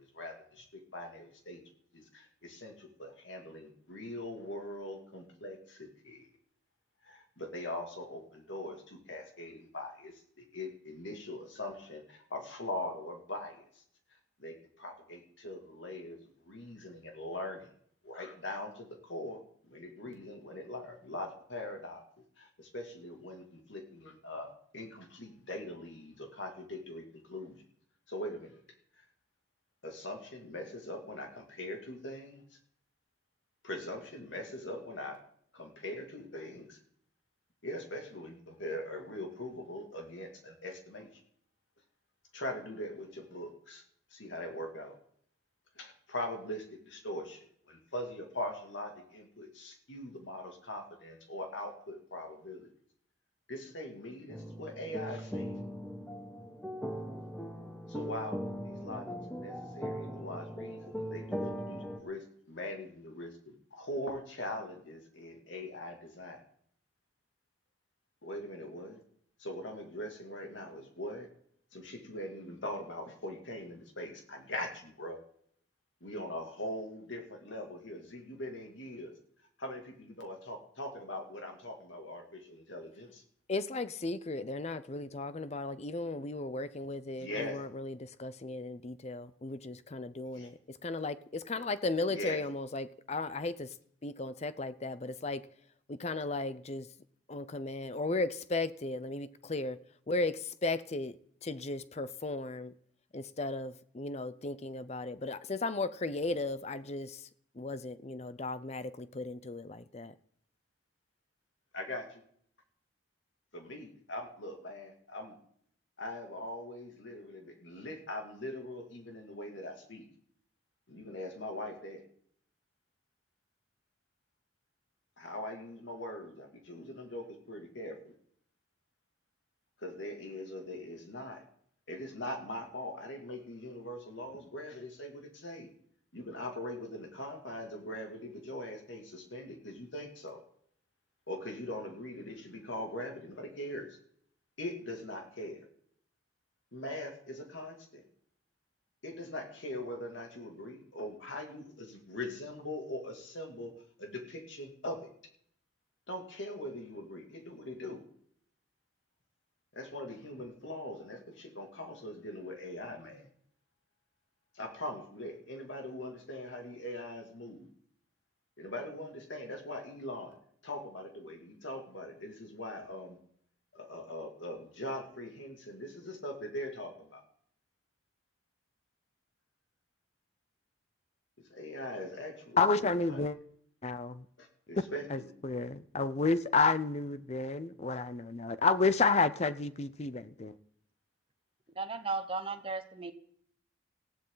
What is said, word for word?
rather the strict binary states, which is essential for handling real world complexity. But they also open doors to cascading bias. The initial assumption are flawed or biased. They can propagate to the layers of reasoning and learning, right down to the core, when it reasons, when it learns. Logical paradoxes, especially when conflicting uh, incomplete data leads or contradictory conclusions. So wait a minute. Assumption messes up when I compare two things? Presumption messes up when I compare two things? Yeah, especially when you compare a real provable against an estimation. Try to do that with your books. See how that work out. Probabilistic distortion. When fuzzy or partial logic inputs skew the model's confidence or output probabilities. This is a me, this is what A I sees. So while these logics are necessary in nuanced reasoning, they do introduce risk, managing the risk of core challenges in A I design. Wait a minute, what? So what I'm addressing right now is what? Some shit you hadn't even thought about before you came into space. I got you, bro. We on a whole different level here. Z, you've been in years. How many people you know are talk, talking about what I'm talking about with artificial intelligence? It's like secret. They're not really talking about it. Like even when we were working with it, yeah. we weren't really discussing it in detail. We were just kind of doing it. It's kind of like it's kind of like the military yeah. almost. Like I, I hate to speak on tech like that, but it's like we kind of like just on command, or we're expected. Let me be clear. We're expected to just perform instead of, you know, thinking about it. But since I'm more creative, I just wasn't, you know, dogmatically put into it like that. I got you. For me, I'm look, man, I'm I've always literally been lit, I'm literal even in the way that I speak. You can ask my wife that. How I use my words. I be choosing them jokers pretty carefully. Because there is or there is not. It is not my fault. I didn't make these universal laws. Gravity say what it say. You can operate within the confines of gravity, but your ass can't suspend it because you think so. Or because you don't agree that it should be called gravity. Nobody cares. It does not care. Math is a constant. It does not care whether or not you agree or how you resemble or assemble a depiction of it. Don't care whether you agree. It do what it do. That's one of the human flaws, and that's what shit gonna cost us dealing with A I, man. I promise you that. Anybody who understands how these A Is move, anybody who understands, that's why Elon talk about it the way he talk about it. This is why um, uh, uh, uh, Godfrey Henson, this is the stuff that they're talking about. This A I is actually. I wish I knew then now. I swear. I wish I knew then what I know now. I wish I had ChatGPT back then. No, no, no. Don't underestimate.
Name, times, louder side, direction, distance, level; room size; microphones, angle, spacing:
voice 1, 0.0-1.6 1.9-6.3 7.0-13.8 14.4-16.2 16.4-17.7 18.0-22.0 22.4-27.6 28.1-28.6 29.0-29.1 29.8-32.4 33.6-35.2 35.5-36.8 37.6-41.2 42.3-43.8 44.1-45.0 45.8-52.7 53.5-55.6 57.9-66.4 68.2-69.0 69.4-71.3 71.7-75.2 76.0-79.1 79.6-83.2 87.2-87.6 90.3-90.5 92.1-92.4 111.7-112.2 113.5-115.4 116.0-120.0 120.9-122.0 125.2-128.1 129.8-131.4 131.9-135.7 136.1-140.4 141.3-143.9 144.6-145.6 146.7-148.0 149.0-153.7 154.0-155.1 156.1-158.0 159.8-163.3 164.5-167.7 168.6-170.4 170.6-173.2 173.7-177.2 181.5-183.2 184.4-185.3, left 1 dB, 80° left, 2.6 m, -42 dB
sound 1, 54.3-62.0, equal, 5° left, 1.1 m, -40 dB
voice 2, 83.5-93.7 94.0-95.4 95.9-96.9 97.3-99.8 100.1-101.1 101.4-102.7 103.1-107.2 107.6-110.1 182.6-183.4 183.8-184.3 185.1-190.5, left 3 dB, 35° left, 0.6 m, -33 dB
voice 3, 191.7-193.1, right 3 dB, 30° right, 1.0 m, -35 dB
19.0 x 15.0 x 4.0 m
head